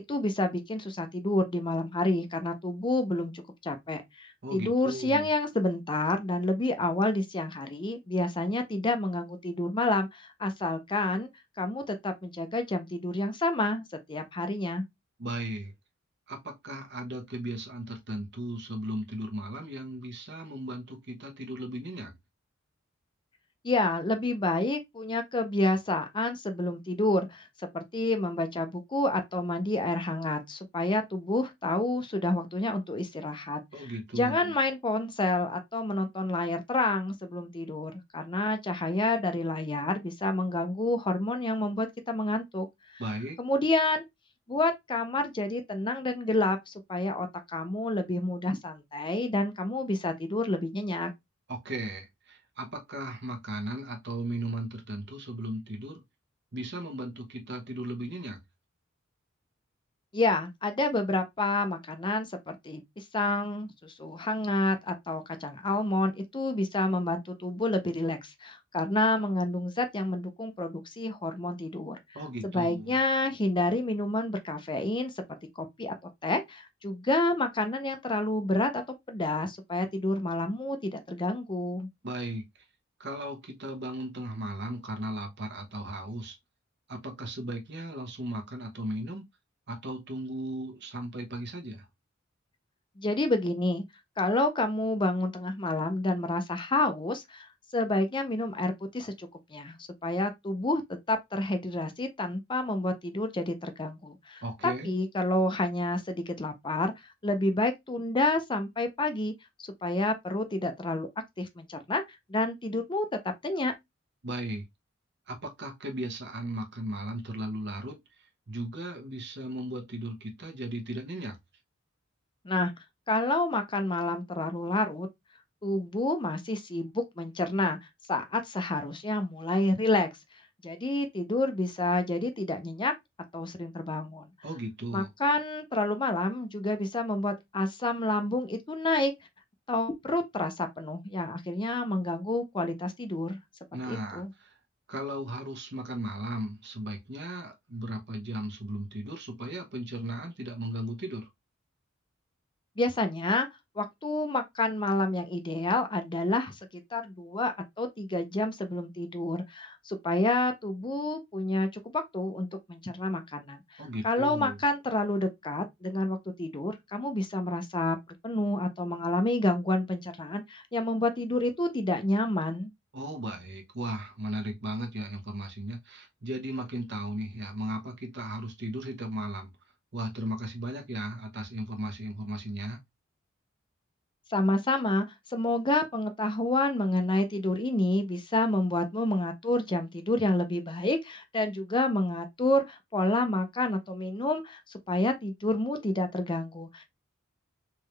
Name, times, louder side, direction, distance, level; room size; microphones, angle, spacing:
voice 1, 0.1-11.3 11.6-14.8 23.6-27.5 27.7-43.0 43.4-44.0 44.5-51.1 60.1-62.8 63.1-72.0 72.4-75.2 75.6-75.9 76.2-78.8 79.1-81.9 93.0-93.8 94.2-99.8 100.0-106.9 107.2-109.3 109.6-111.1 111.4-113.1 113.4-113.7 122.4-122.7 123.1-125.1 125.6-127.8 128.1-130.1 130.6-132.9 133.3-134.3 134.9-139.1 139.7-143.4 143.9-144.3 152.8-153.5 153.8-156.6 156.9-168.0 168.2-172.7 184.3-194.6 194.9-196.8, left 2 dB, 25° left, 0.6 m, -29 dB
voice 2, 4.4-5.3 15.2-15.7 16.3-22.1 33.7-34.5 43.0-43.4 51.5-56.0 56.5-58.4 72.1-72.9 82.0-82.4 83.0-86.4 86.9-89.2 89.7-91.9 104.4-104.9 114.2-114.7 115.3-118.0 118.5-121.4 134.4-135.1 143.7-144.5 144.9-151.3 163.8-164.6 172.9-179.5 179.9-182.8, right 1 dB, 60° right, 1.1 m, -36 dB
3.7 x 3.2 x 3.2 m
head